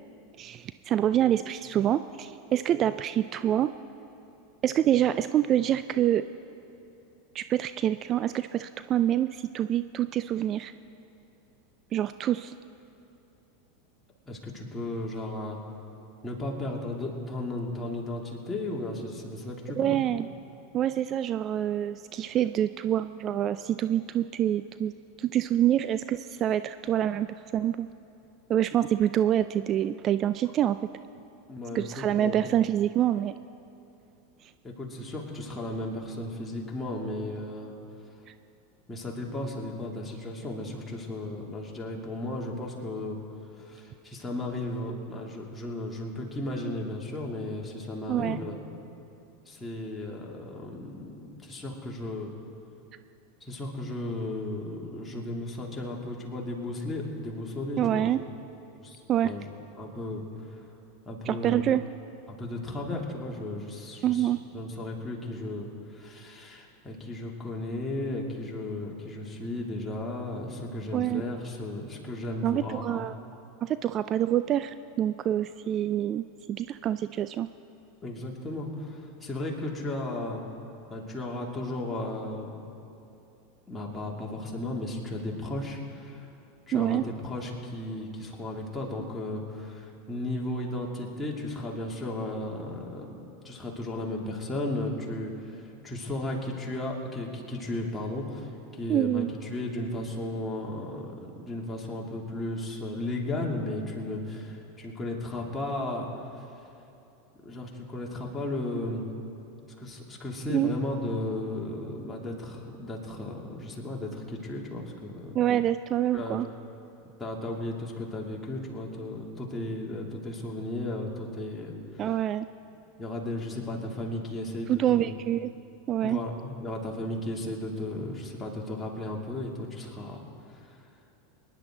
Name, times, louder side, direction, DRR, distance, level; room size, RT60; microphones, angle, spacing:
voice 1, 0.4-3.7 4.6-6.3 7.3-10.7 11.9-12.5 19.8-20.3 20.7-24.9 25.2-27.9 28.5-30.8 31.7-33.3 38.3-38.4 48.1-48.4 57.8-58.2 59.1-59.3 61.3-61.8 64.0-64.4 70.9-71.2 72.4-73.2 73.6-77.5 86.7-87.0 98.9-99.3 110.5-110.7 115.3-116.5 122.0-122.5 124.7-125.5 125.9-126.2, right 11 dB, 40° right, 12 dB, 0.3 m, -26 dB
voice 2, 14.3-15.6 16.2-20.0 31.5-32.5 34.6-37.7 38.9-43.2 43.6-48.6 49.5-52.3 53.4-58.3 58.8-59.5 59.8-60.6 61.0-61.6 62.3-73.0 78.0-80.5 80.9-82.6 83.7-86.3 86.7-93.1 93.4-106.4 107.4-109.1 109.8-115.4 116.1-116.4 117.2-122.2 123.0-125.1 126.0-130.2 130.5-130.8, left 1 dB, 15° left, -2 dB, 2.8 m, -35 dB
25.0 x 10.5 x 3.9 m, 2.8 s
figure-of-eight pair, 85°, 0 cm